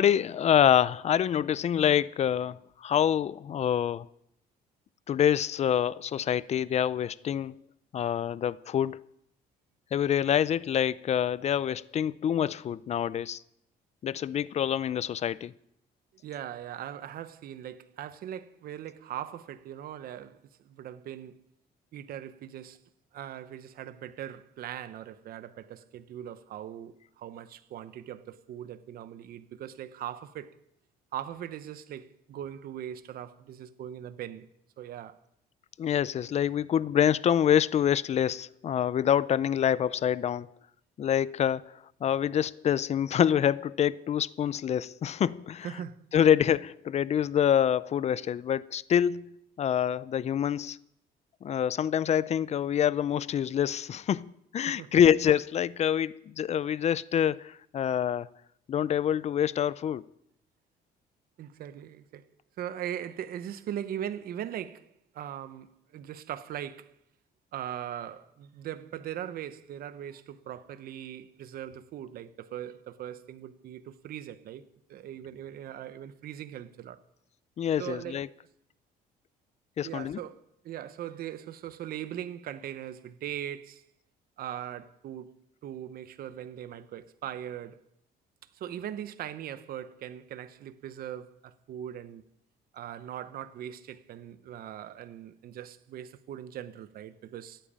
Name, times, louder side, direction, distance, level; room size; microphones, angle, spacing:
voice 1, 0.0-4.1 5.1-7.6 7.9-9.1 9.9-13.4 14.0-15.5 35.8-40.5 41.0-45.7 46.1-49.3 49.6-50.8 51.4-58.3 58.7-60.0 77.6-78.3 79.8-80.2, left 9 dB, 40° left, 0.5 m, -26 dB
voice 2, 16.2-20.4 20.6-21.4 21.9-22.8 23.1-30.5 31.1-34.5 34.8-35.2 45.6-46.0 54.7-54.9 61.4-62.2 62.6-66.9 67.5-74.6 74.9-77.0 77.8-78.2 79.8-83.8 84.4-85.3 85.6-87.8 88.5-92.2 92.7-97.6, right 10 dB, 60° right, 1.0 m, -40 dB
15.0 x 9.0 x 8.7 m
cardioid pair, 110°, 17 cm